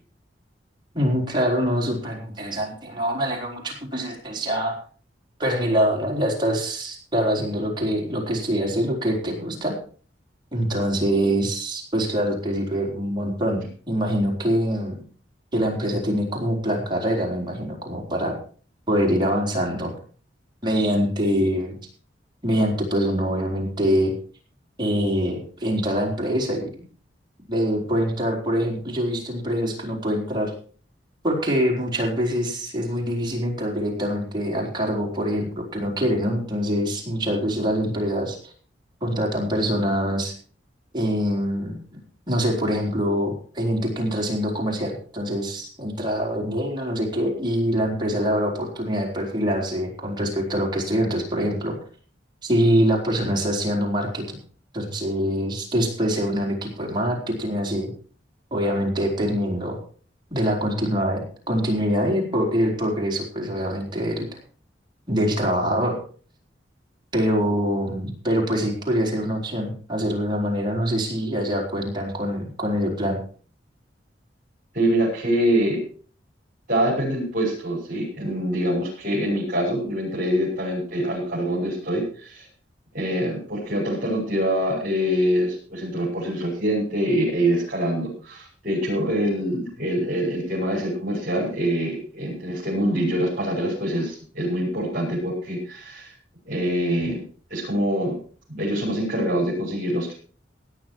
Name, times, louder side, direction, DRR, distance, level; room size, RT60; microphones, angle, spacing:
voice 1, 0.9-4.8 5.4-9.8 10.5-15.0 15.5-18.4 18.9-19.9 20.6-21.8 22.4-24.1 24.8-26.8 27.5-30.5 31.2-38.5 39.0-40.3 40.9-42.0 42.3-51.8 52.4-54.4 54.7-57.9 58.5-59.8 60.3-64.4 65.1-66.0 67.1-73.2, equal, 25° right, -1 dB, 4.3 m, -24 dB
voice 2, 74.7-75.8 76.7-82.5 82.9-96.1 96.5-97.2 97.5-98.2 98.5-100.1, equal, 50° right, -6 dB, 6.1 m, -25 dB
17.0 x 9.8 x 4.7 m, 0.43 s
head